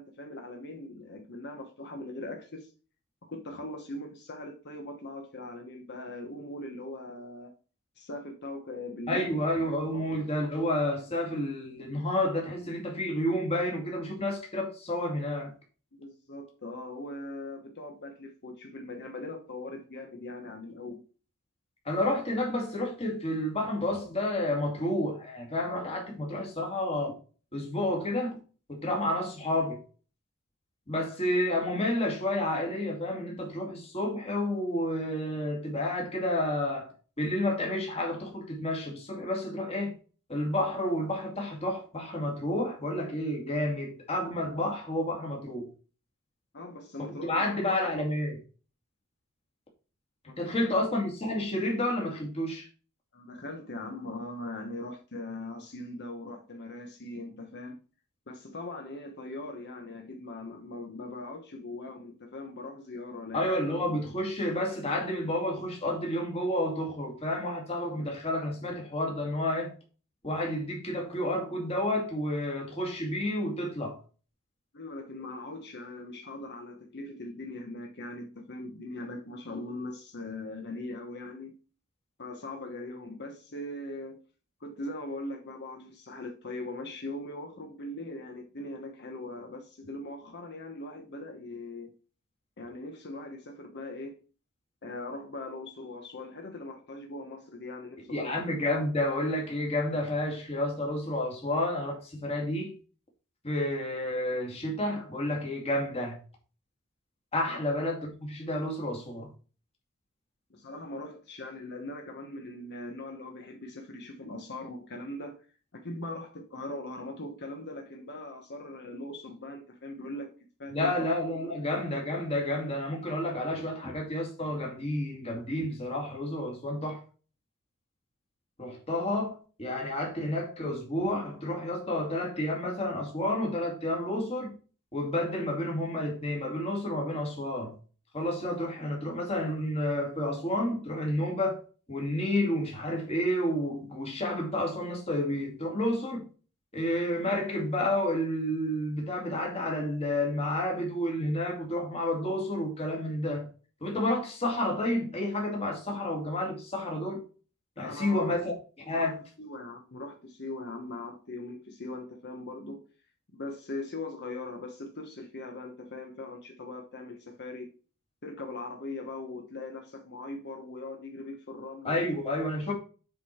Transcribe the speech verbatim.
انت فاهم العلمين منها مفتوحه من غير اكسس. فكنت اخلص يومي في الساحل الطيب واطلع اقعد في العلمين بقى، الأو مول اللي هو السقف بتاعه ك- بالليل. ايوه ايوه أبو مول ده اللي هو السقف النهار ده، تحس ان انت فيه غيوم باين وكده، بشوف ناس كتير بتتصور هناك. بالظبط اه، وبتقعد بقى تلف وتشوف المدينه، المدينه اتطورت جامد يعني عن الاول. انا رحت هناك، بس رحت في البحر المتوسط ده مطروح، يعني فاهم، رحت قعدت في مطروح الصراحه اسبوع وكده، كنت رايح مع ناس صحابي. بس مملة شوية عائلية، فاهم ان انت تروح الصبح وتبقى قاعد كده، بالليل ما بتعملش حاجة، بتخرج تتمشى بالصبح بس تروح ايه البحر، والبحر بتاعها تحفة. بحر مطروح بقول لك ايه جامد، اجمد بحر هو بحر مطروح. اه بس وكنت مطروح بعدي بقى على مطروح العلمين. انت دخلت مطروح اصلا الساحل الشرير ده ولا ما دخلتوش؟ دخلت يا عم اه، يعني رحت هاسيندا ورحت مراسي انت فاهم. بس طبعا ايه طيار يعني اكيد ما ما, ما ما بقعدش جواهم انت فاهم، بروح زيارة ايوه، اللي لكن. هو بتخش بس تعدي من البوابة، تخش تقضي اليوم جوه وتخرج، فاهم، واحد صاحبك مدخلك، انا سمعت الحوار ده ان هو ايه، واحد يديك كده كيو ار كود دوت وتخش بيه وتطلع. ايوه لكن ما اقعدش، انا مش هقدر على تكلفة الدنيا هناك يعني انت فاهم، الدنيا هناك ما شاء الله الناس آه، غنية قوي يعني، فصعب اجاريهم. بس آه، كنت زي ما بقول لك بقى بقعد في الساحل الطيب وامشي يومي واخرج بالليل، يعني الدنيا هناك حلوة. بس دل مؤخرا يعني الواحد بدأ ي... يعني نفس الواحد يسافر بقى ايه، آه، اروح بقى الاقصر واسوان، الحتت اللي ما رحتهاش جوه مصر دي يعني نفسي يا اجرب. عم جامدة، أقول لك إيه، جامدة فشخ يا اسطى الأقصر وأسوان. أنا رحت السفرية دي في الشتاء، بقول لك إيه جامدة، أحلى بلد تروح في الشتاء الأقصر وأسوان. بصراحة ما روحتش يعني، لأن أنا كمان من النوع اللي هو بيحب يسافر يشوف الآثار والكلام ده. أكيد بقى رحت القاهرة والأهرامات والكلام ده، لكن بقى آثار الأقصر بقى أنت فاهم بيقول لك فيها لا تلت لا لا لا، أسوان. جامدة جامدة جامدة، أنا ممكن أقول لك عليها شوية حاجات يا اسطى، جامدين جامدين بصراحة. الأقصر وأسوان تحفة، رحتها يعني قعدت هناك أسبوع، بتروح يا اسطى تلات أيام مثلا أسوان وتلات أيام الأقصر، وتبدل ما بينهم هما الاتنين، ما بين الأقصر وما بين أسوان. تخلص هنا تروح هنا، تروح مثلا في أسوان تروح النوبة والنيل ومش عارف إيه، و- والشعب بتاع أسوان ناس طيبين. تروح الأقصر إيه، مركب بقى والبتاع بتعدي على المعابد واللي هناك، وتروح معبد الأقصر والكلام من ده. طب أنت ما رحت الصحراء؟ طيب أي حاجة تبع الصحراء والجماعة اللي في الصحراء دول، يعني أنا سيوة رحت مثلا، رحت حاجات. سيوة يا عم، رحت سيوة يا عم، قعدت يومين في سيوة أنت فاهم برضو. بس سيوة صغيرة، بس بتفصل فيها بقى أنت فاهم، فيها أنشطة بقى، بتعمل سفاري، تركب العربية بقى وتلاقي نفسك مهايبر ويقعد يجري بيك في الرمل. ايوه ايوه انا شفت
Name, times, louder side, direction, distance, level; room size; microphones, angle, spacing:
voice 1, 0.0-2.7 3.3-7.5 8.0-9.3 9.9-10.2 16.0-21.0 46.5-47.5 50.3-50.8 53.1-57.8 58.3-63.5 74.7-81.5 82.2-84.2 84.6-91.9 92.6-94.2 94.8-98.4 107.5-107.6 110.5-115.4 115.7-120.3 120.6-121.0 157.8-158.4 158.9-159.1 159.4-162.8 163.4-167.7 168.2-172.1, left 2 dB, 50° left, 1.2 m, -40 dB
voice 2, 9.1-15.5 21.9-27.1 27.5-28.4 28.7-29.8 30.9-39.9 40.3-45.7 47.2-48.4 50.4-52.7 63.3-69.7 70.2-74.0 98.1-102.7 103.4-106.2 107.3-109.3 120.7-127.0 128.6-134.5 134.9-137.7 138.1-146.3 146.7-153.5 153.8-157.2 157.8-159.2 171.8-172.7, left 1 dB, 30° left, 2.2 m, -30 dB
7.9 x 4.8 x 4.4 m
head